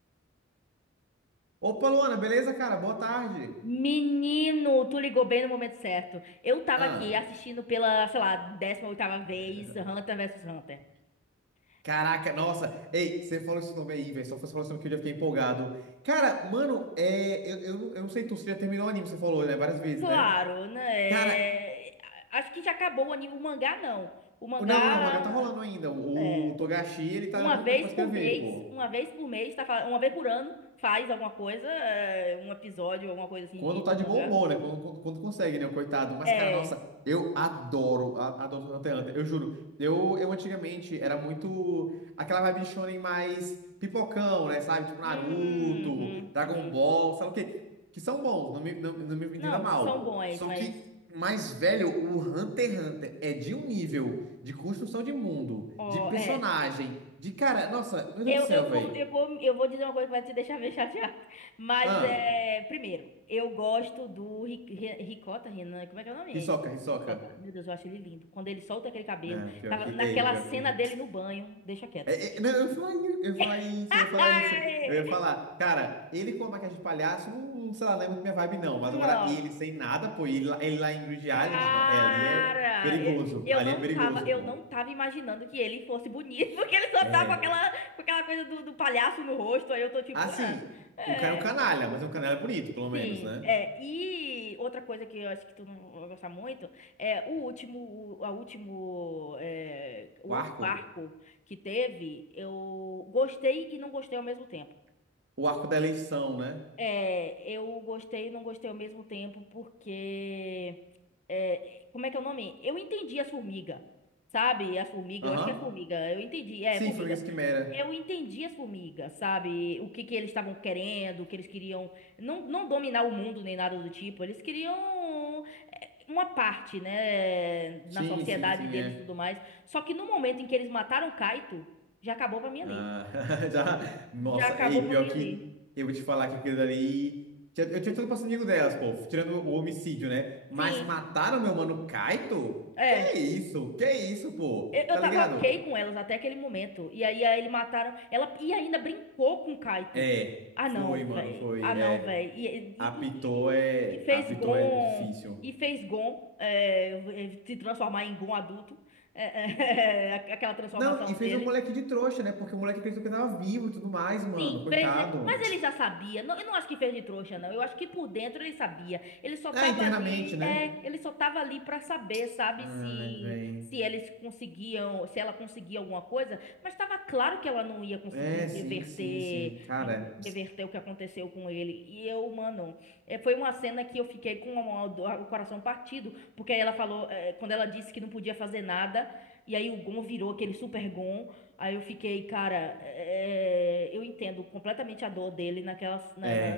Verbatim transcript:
Opa, Luana, beleza, cara? Boa tarde. Menino, tu ligou bem no momento certo. Eu tava aqui Ah, assistindo pela, sei lá, décima oitava vez Hunter versus Hunter. caraca, nossa. Ei, você falou esse nome aí, velho. Só você falou esse nome que eu já fiquei empolgado. Cara, mano, é, eu, eu, eu não sei tu, você já terminou o anime, você falou, né? Várias vezes, né? Claro, Cara, né? Acho que já acabou o anime, o mangá não. O não, não, o mangá tá mangá, rolando ainda. O, o é, Togashi, ele tá uma voltando pra vez por escrever, mês, pô. uma vez por mês, tá, fa- uma vez por ano, faz alguma coisa, é, um episódio, alguma coisa assim Quando de, tá de de bom mangá. humor, né? Quando, quando, quando consegue, né? O coitado. Mas, cara, É, nossa, eu adoro, a- adoro Hunter x Hunter. Eu juro. Eu, eu antigamente era muito aquela vibe de shonen mais pipocão, né? Sabe? Tipo Naruto, uhum, Dragon uhum. Ball, sabe o quê? Que são bons, não me, não, não me entenda Não, são mal. bons, Só mas que, mais velho, o Hunter x Hunter é de um nível de construção de mundo, de ó, é. personagem, de cara, nossa, meu Deus do Eu, céu, eu vou, eu velho. vou, eu vou dizer uma coisa que vai te deixar meio chateado. Mas, Ah, é, primeiro, eu gosto do Ri- Ri- Ricota, Renan, como é que é o nome? Hisoka, Hisoka. Ricota. Meu Deus, eu acho ele lindo. Quando ele solta aquele cabelo, É, pior na- que, é, naquela pior cena que. dele no banho, deixa quieto. É, é, não, eu ia falar, eu ia falar isso, eu ia falar isso. Eu ia Ai! falar, cara, ele com a maquiagem de palhaço, não, sei lá, não é muito minha vibe, não. Mas agora ele Não. sem nada, pô, ele, lá- ele lá em Green Island, não, é, ali é Cara, eu, perigoso. eu Ali é não tava, perigoso, eu pô. não tava imaginando que ele fosse bonito, porque ele só tava com É. aquela, com aquela coisa do, do palhaço no rosto, aí eu tô tipo, ah, Assim, o cara é um é. canalha, mas é um canalha bonito, pelo menos, Sim, né? é, e outra coisa que eu acho que tu não vai gostar muito é o último, o, a último, é, o O último arco. arco que teve, eu gostei e não gostei ao mesmo tempo. O arco da eleição, né? É, eu gostei e não gostei ao mesmo tempo porque, é, como é que é o nome? Eu entendi as formigas, sabe? As formigas, eu acho que é Aham. formiga, eu entendi, é Sim, formiga. Formigas Quimera. Eu entendi as formigas, sabe? O que que eles estavam querendo, o que eles queriam. Não, não dominar o mundo nem nada do tipo. Eles queriam é, uma parte, né? Na Sim, sim, sociedade sim, deles e tudo é. mais. Só que no momento em que eles mataram o Kaito, já acabou pra mim ali. Ah, já. Já Nossa, acabou ei, pra pior mim ali. que eu vou te falar que aquilo dali. tinha- Eu tinha tudo pra ser amigo delas, pô, tirando o homicídio, né? Mas Sim. mataram meu mano Kaito? Que É. isso? Que isso, Eu, pô? eu Tá tava ok ligado? com elas até aquele momento. E aí, aí eles mataram. Ela e ainda brincou com o Kaito. É, Ah, foi, não, mano, velho. foi. Ah, não, velho. É, E, e, apitou e- e é. fez Apitou é Gon. E difícil. fez Gon é, se transformar em Gon adulto. É, é, aquela Não, e transformação fez o dele. moleque de trouxa, né? Porque o moleque acreditou que tava vivo e tudo mais, mano. Sim, fez. de- Mas Coitado. ele já sabia. Não, eu não acho que fez de trouxa, não. Eu acho que por dentro ele sabia. Ele só É, tava internamente, ali. É, né? ele só tava ali pra saber, sabe, Ai, se se velho. eles conseguiam, se ela conseguia alguma coisa. Mas tava claro que ela não ia conseguir É, sim, sim, sim. reverter, Cara, reverter o que aconteceu com ele. E eu, mano, é, foi uma cena que eu fiquei com uma- o coração partido, porque aí ela falou, é, quando ela disse que não podia fazer nada. E aí o Gon virou aquele super Gon. Aí eu fiquei, cara, é, eu entendo completamente a dor dele naquela, na, na-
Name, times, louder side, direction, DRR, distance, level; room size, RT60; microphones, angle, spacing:
voice 1, 1.6-3.5 6.8-7.1 11.8-15.7 16.0-20.3 21.1-21.4 24.6-27.6 28.0-28.6 33.6-36.6 37.1-39.5 39.8-41.9 42.2-43.5 43.8-46.1 46.3-47.5 48.0-49.9 50.4-50.7 51.1-54.2 54.4-56.9 57.2-58.9 61.8-62.1 66.3-67.2 69.3-70.7 72.1-74.4 74.9-82.4 82.8-84.5 87.0-87.3 90.1-90.6 91.1-93.5 100.3-100.7 105.4-106.6 115.2-115.6 116.8-117.7 128.0-128.9 132.6-135.3 135.8-137.1 137.6-142.5 142.9-144.6 144.9-145.4 149.9-150.3 150.8-152.0 152.8-155.4 160.7-165.3 169.5-170.6 172.6-173.7 178.1-180.0 196.2-196.5, right 2 dB, 60° right, 7 dB, 2.4 m, -30 dB
voice 2, 3.6-10.8 20.0-24.1 24.4-25.5 26.2-26.5 27.3-28.4 28.7-30.5 30.8-34.3 36.2-36.7 45.0-46.7 49.4-50.7 55.8-56.4 58.3-66.5 67.4-72.1 73.4-75.1 78.9-79.4 81.3-83.2 83.5-90.6 91.0-91.4 92.9-101.1 101.6-104.7 106.8-110.8 111.3-113.8 114.3-117.1 117.7-125.6 126.1-131.6 132.0-132.8 134.2-135.4 140.6-140.9 142.8-143.1 144.7-150.0 150.6-153.1 154.1-155.1 155.4-158.6 159.1-161.5 164.4-173.3 173.7-182.7 183.1-189.1 189.5-191.3 191.6-196.5, left 3 dB, 35° left, 11 dB, 1.3 m, -31 dB
21.0 x 15.5 x 8.5 m, 0.94 s
head